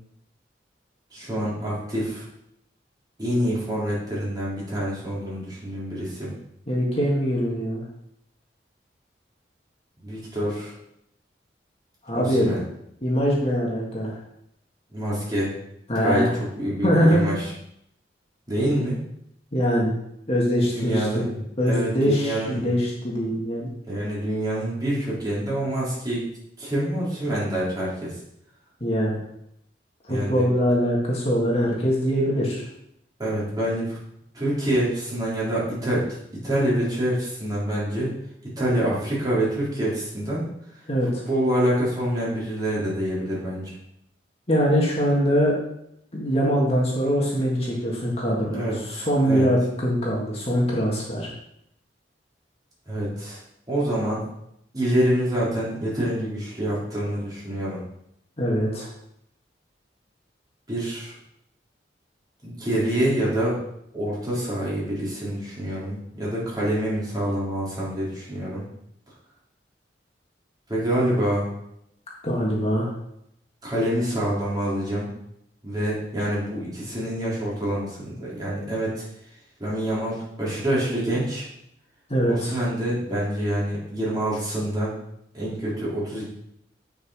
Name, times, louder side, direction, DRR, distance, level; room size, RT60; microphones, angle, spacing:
voice 1, 1.1-2.2 3.2-6.3 10.0-10.7 12.1-12.6 14.9-15.5 16.0-16.3 16.5-17.5 18.5-19.0 20.7-21.4 21.7-22.7 23.9-26.3 26.6-28.1 30.1-30.4 33.2-34.0 34.3-36.0 36.4-38.1 38.6-40.4 41.3-43.7 48.5-49.5 52.9-53.4 53.7-54.3 54.7-57.8 60.7-61.1 62.4-63.6 63.9-68.6 70.7-71.5 73.6-75.1 75.6-79.0 79.6-81.5 82.3-84.9 85.3-86.3, right 1 dB, 25° right, -7 dB, 3.6 m, -26 dB
voice 2, 6.7-7.8 12.0-12.5 13.0-14.2 15.9-16.3 16.8-17.2 19.5-19.9 20.3-21.1 21.6-23.7 28.8-29.2 30.1-32.7 40.9-41.1 44.5-45.5 46.1-48.7 48.9-51.3 58.4-58.9 72.2-72.9 82.1-82.5, equal, 35° left, -4 dB, 2.0 m, -22 dB
8.2 x 6.5 x 4.9 m, 0.77 s
head